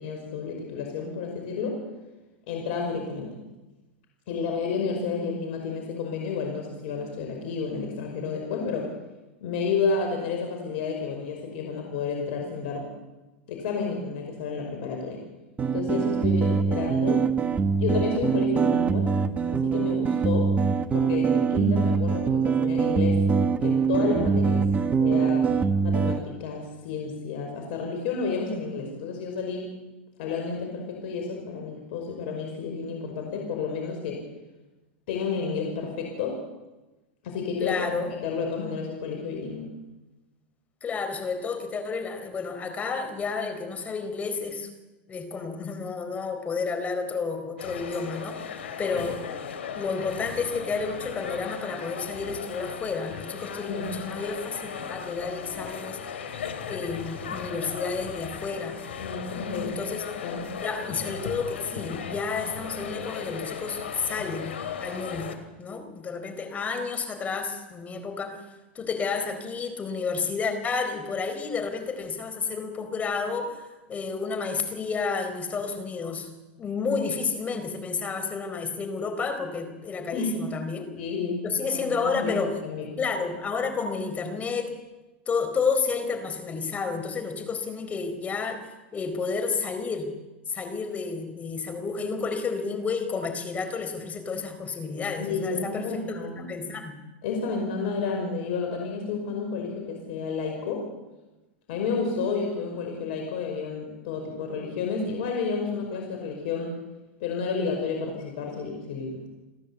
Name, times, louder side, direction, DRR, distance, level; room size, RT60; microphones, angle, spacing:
voice 1, 0.0-1.8 2.5-3.4 4.3-8.9 9.4-12.9 13.5-15.2 15.7-17.3 17.8-19.1 19.5-20.5 20.9-23.2 23.6-25.5 25.8-29.7 30.2-34.2 35.1-36.4 37.2-39.7 53.6-53.9 59.0-59.8 60.2-60.4 80.1-80.4 81.0-82.9 95.2-96.5 97.2-100.9 101.7-106.7 107.2-109.3, left 5 dB, 65° left, 2 dB, 5.4 m, -31 dB
sound 1, 15.6-26.2, right 5 dB, 25° right, 1.2 m, -23 dB
voice 2, 37.6-38.1 40.8-44.7 45.1-49.2 49.7-56.0 56.7-58.8 59.7-60.0 60.6-68.4 68.7-76.3 76.6-80.9 81.4-82.5 82.8-84.7 85.3-88.6 88.9-90.1 90.5-97.0, left 5 dB, 25° left, 7 dB, 4.0 m, -31 dB
Town Hall Ambience, 47.6-65.4, left 7 dB, 85° left, 2.5 m, -37 dB
29.5 x 10.5 x 8.4 m, 1.1 s
hypercardioid pair, 110°, 6 cm